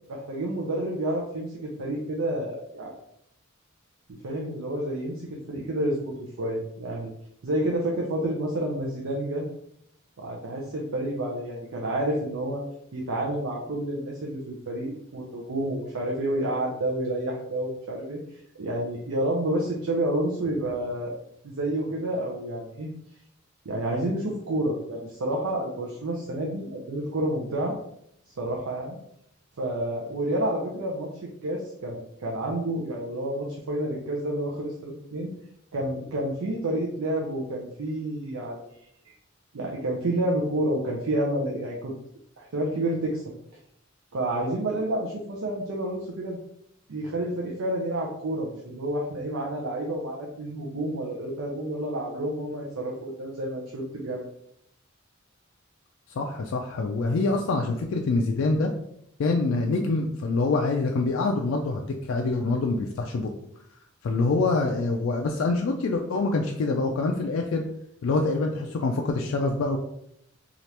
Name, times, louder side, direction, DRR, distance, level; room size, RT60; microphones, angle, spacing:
voice 1, 0.1-2.9 4.1-7.1 7.4-9.5 10.2-12.6 12.9-21.1 21.4-22.9 23.7-27.8 28.3-29.0 29.6-31.1 31.4-35.3 35.7-38.8 39.5-41.9 42.4-43.3 44.1-46.4 46.9-54.2, right 1 dB, 80° right, -2 dB, 0.5 m, -29 dB
voice 2, 56.2-58.7 59.2-63.3 64.0-67.6 68.0-69.8, left 3 dB, 75° left, 2 dB, 0.3 m, -25 dB
2.8 x 2.4 x 3.1 m, 0.73 s
head